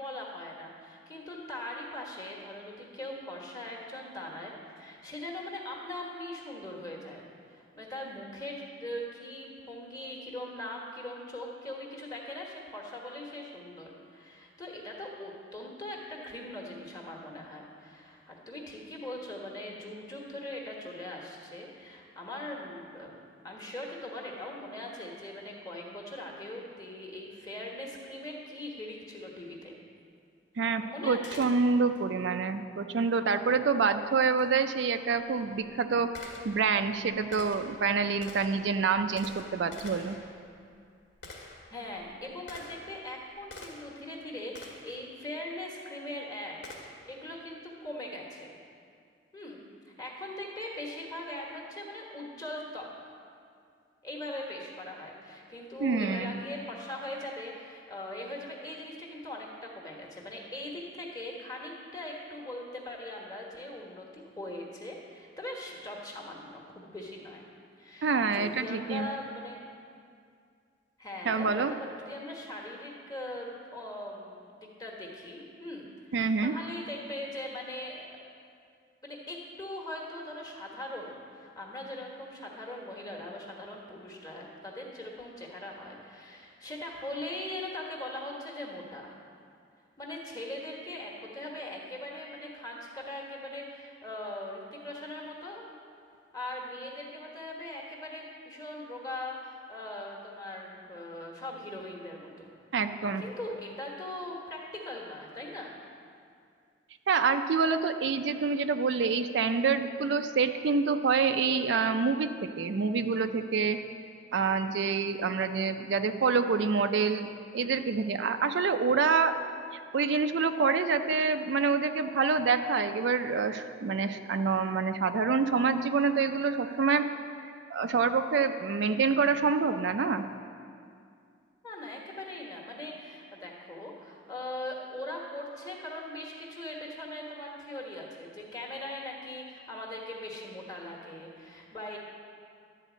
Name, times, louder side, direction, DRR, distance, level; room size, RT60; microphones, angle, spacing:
voice 1, 0.0-7.2 7.5-23.2 23.4-29.8 30.8-31.5 41.7-46.6 47.0-48.5 49.3-49.6 50.0-52.9 54.0-67.4 67.8-69.6 71.0-76.1 76.4-78.0 79.0-89.2 90.0-95.7 96.3-102.5 103.2-105.8 131.6-142.0, left 1 dB, 20° left, -2 dB, 1.3 m, -41 dB
voice 2, 30.6-36.1 36.4-40.2 55.8-56.3 68.0-69.1 71.3-71.7 76.1-76.5 102.7-103.2 107.1-113.8 114.3-117.3 117.5-119.3 119.9-127.1 127.7-130.3, right 5 dB, 75° right, 9 dB, 0.4 m, -27 dB
Gunshot gunfire, 31.2-32.0 34.4-34.5 35.2-44.1 44.6-45.0 46.6-47.2, left 2 dB, 85° left, 1.6 m, -48 dB
11.5 x 4.2 x 8.1 m, 2.3 s
head